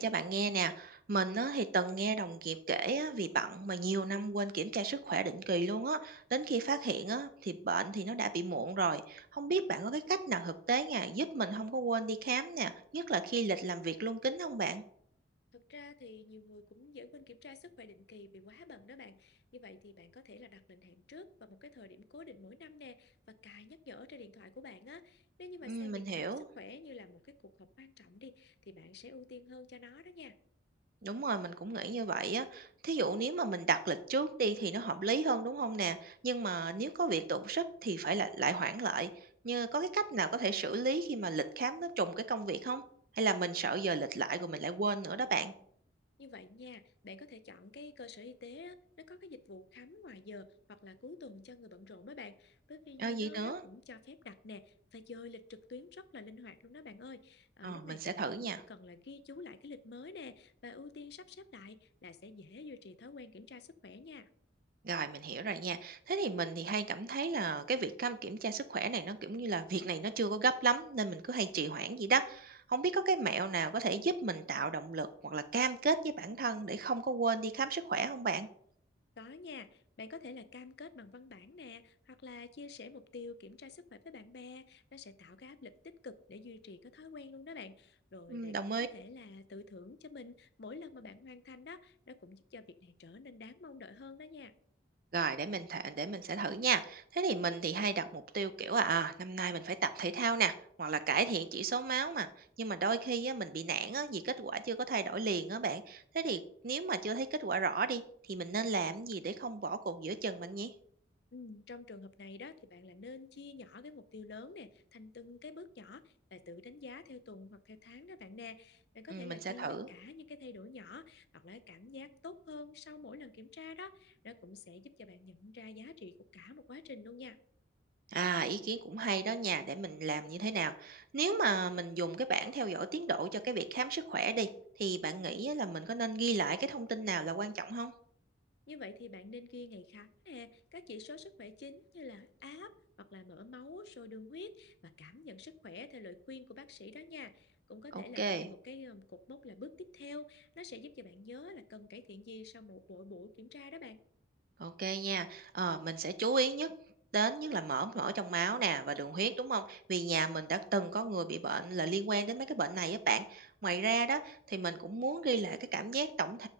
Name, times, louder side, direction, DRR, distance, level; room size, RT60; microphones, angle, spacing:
voice 1, 0.0-14.8 25.7-26.4 31.0-39.1 39.4-42.8 43.1-45.5 53.0-53.6 57.6-58.6 64.8-78.5 88.3-88.9 95.1-100.5 100.8-102.3 102.6-108.0 108.3-110.7 119.1-119.9 128.1-134.5 134.8-137.9 147.9-148.5 154.6-156.7 157.1-166.5, right 4 dB, 45° right, 13 dB, 0.5 m, -33 dB
voice 2, 15.5-30.3 46.2-64.3 79.2-94.5 111.3-127.4 138.7-142.7 143.0-154.0, left 3 dB, 60° left, 13 dB, 0.6 m, -49 dB
6.6 x 6.1 x 5.5 m, 0.64 s
head